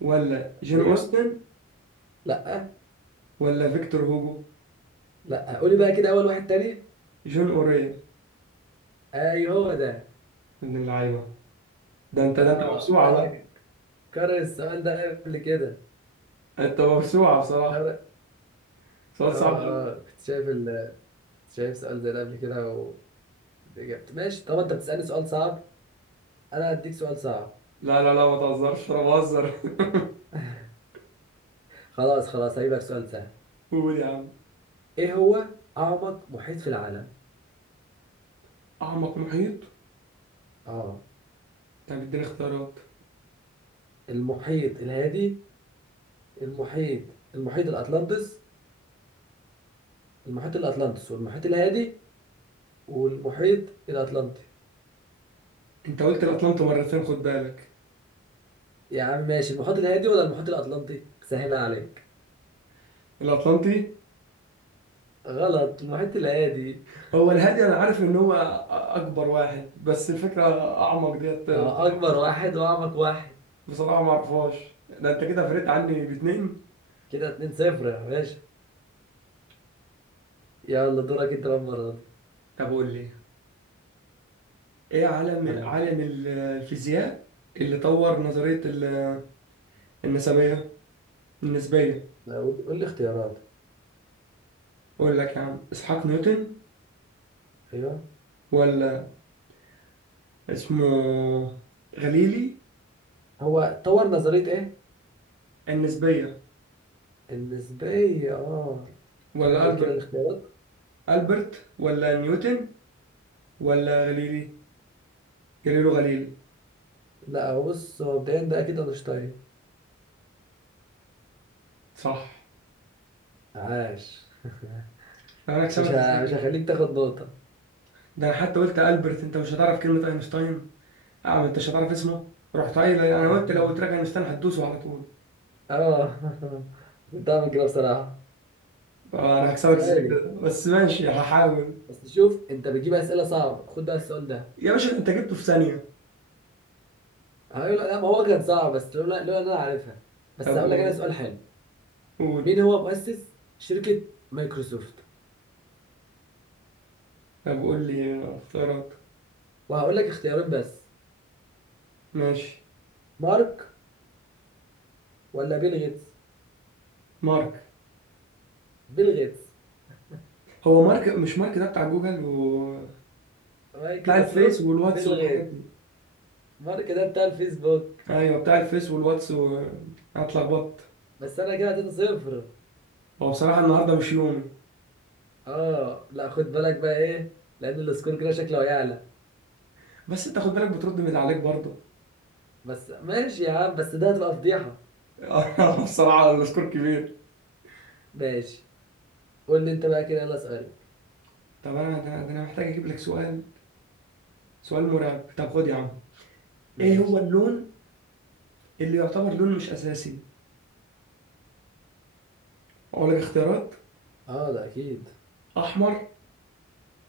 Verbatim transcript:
ولا جين اوستن لا. ولا فيكتور هوجو؟ لا، قولي بقى كده اول واحد تاني. جون اوريل. ايوه هو ده. ابن اللعيبه. ده انت ده انت اه موسوعه بقى. انا كرر السؤال ده قبل كده. انت موسوعه بصراحه. كرر. سؤال صعب اه قوي. اه كنت شايف ال كنت شايف سؤال زي ده قبل كده و إجابته ماشي. طب انت بتسألني سؤال صعب، انا هديك سؤال صعب. لا لا لا ما تهزرش، انا بهزر. خلاص خلاص هجيب لك سؤال سهل. قول يا عم. ايه هو اعمق محيط في العالم؟ اعمق محيط؟ اه طب اديني اختيارات. المحيط الهادي، المحيط المحيط الاطلنطس، المحيط الاطلنطس والمحيط الهادي والمحيط الاطلنطي. انت قلت الاطلنطي مرتين خد بالك. يا عم ماشي، المحيط الهادي ولا المحيط الاطلنطي؟ سهلها عليك. الاطلنطي. غلط، المحيط الهادي. هو الهادي انا عارف ان هو اكبر واحد، بس الفكره اعمق ديت اه اكبر واحد واعمق واحد. بصراحه ما اعرفهاش. ده انت كده فرقت عني باتنين. كده اتنين صفر يا باشا. يلا دورك انت بقى المره دي. طب قول لي، ايه عالم اه عالم ال- الفيزياء اللي طور نظريه ال- النسبيه النسبيه؟ لا، قول قول لي اختيارات. اقول لك يا عم، اسحاق نيوتن، ايوه. ولا اسمه غليلي؟ هو طور نظريه ايه؟ النسبيه. النسبيه اه ولا كمل كده ألبرت الاختيارات. ألبرت ولا نيوتن ولا غليلي؟ جاليلو غليلي. لا هو بص، هو مبدئيا ده اكيد اينشتاين. صح. عاش. انا مش اكسبك ه... مش ازاي؟ هخليك تاخد نقطة. ده انا حتى قلت ألبرت، انت مش هتعرف كلمة اينشتاين. اه ما انت مش هتعرف اسمه، رحت قايل انا قلت لو قلت لك اينشتاين هتدوسه على طول. اه كنت هعمل كده بصراحة. آه، انا هكسبك ازاي ماشي. كده؟ بس ماشي هحاول. بس شوف انت بتجيب اسئلة صعبة، خد بقى السؤال ده. يا باشا انت جبته في ثانية. هقول لا ما هو كان صعب، بس لولا لولا ان انا عارفها. بس طب هقول لك انا قول. سؤال حلو. قول. مين هو مؤسس شركة مايكروسوفت؟ طب قول لي اختيارات. وهقول لك اختيارات بس. ماشي. مارك ولا بيل غيتس؟ مارك. بيل غيتس. هو مارك مش مارك ده بتاع جوجل و بتاع الفيس مايكروسوفت. والواتس بيل والحاجات غيتس. دي؟ مارك ده بتاع الفيسبوك. ايوه بتاع الفيس والواتس و أنا اتلخبطت. بس انا كده تلاتة صفر. هو بصراحة النهارده مش يومي. اه لا خد بالك بقى ايه، لان السكور كده شكله هيعلى. بس انت خد بالك بترد من اللي عليك برضه. بس ماشي يا عم، بس ده هتبقى فضيحة. آه، بصراحة السكور كبير. ماشي. قول لي انت بقى كده، يلا اسألك. طب انا ده ده انا محتاج اجيب لك سؤال سؤال مرعب. طب خد يا عم، ايه هو ماشي. اللون اللي يعتبر لون مش اساسي؟ اقول لك اختيارات. اه ده اكيد. احمر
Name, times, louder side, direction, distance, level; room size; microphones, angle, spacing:
voice 1, 0.0-1.3 3.4-4.4 7.2-8.0 10.6-11.3 12.1-13.3 16.6-17.8 19.2-19.8 27.8-30.1 33.7-34.3 38.8-39.6 41.9-42.7 55.8-57.5 63.2-63.9 67.1-71.7 73.7-74.7 75.0-76.6 82.6-83.1 84.9-87.2 87.6-89.2 90.0-90.7 91.4-92.0 95.0-96.6 98.5-99.1 100.5-101.5 101.9-102.5 105.7-106.3 109.3-109.9 111.1-112.7 113.6-114.5 115.6-116.3 122.0-122.4 125.5-126.4 128.2-130.6 131.2-132.2 132.5-135.0 139.1-141.8 144.6-145.8 150.4-150.9 152.2-152.5 157.4-158.8 162.1-162.5 167.2-167.5 170.6-172.9 174.0-175.6 178.1-180.7 183.2-184.4 190.1-191.7 195.2-197.1 197.7-197.9 201.6-203.4 204.6-205.9 206.8-207.6 208.8-210.2 212.9-213.7 215.6-216.1, right 3 dB, 80° right, 0.5 m, -23 dB
voice 2, 0.7-1.1 2.3-2.7 5.2-6.8 9.1-10.0 12.4-13.3 14.1-15.8 17.7-17.9 19.3-20.0 20.2-20.9 21.5-23.0 23.8-25.6 26.5-27.5 30.3-30.7 31.7-33.3 35.0-37.1 40.7-41.0 44.1-45.4 46.4-47.0 47.3-48.3 50.2-52.0 52.9-54.3 58.9-61.0 61.3-61.9 65.2-67.1 71.5-73.3 77.1-78.3 80.7-82.0 85.5-85.8 92.3-93.3 97.7-98.0 103.4-104.7 107.3-108.9 109.4-110.4 117.3-119.4 123.5-125.2 125.8-127.3 133.2-133.7 135.7-138.2 139.7-140.1 142.0-144.4 147.5-149.9 150.4-151.4 152.4-153.2 153.6-154.0 154.3-154.9 159.7-160.7 163.2-163.7 165.3-165.9 168.9-169.3 170.1-170.2 173.7-174.5 174.9-175.4 176.6-177.9 181.2-182.4 185.5-187.3 187.6-189.0 192.6-194.8 198.1-198.6 199.5-200.7 206.8-207.0 214.3-215.0, right 2 dB, 20° right, 0.5 m, -25 dB
2.6 x 2.1 x 3.5 m
head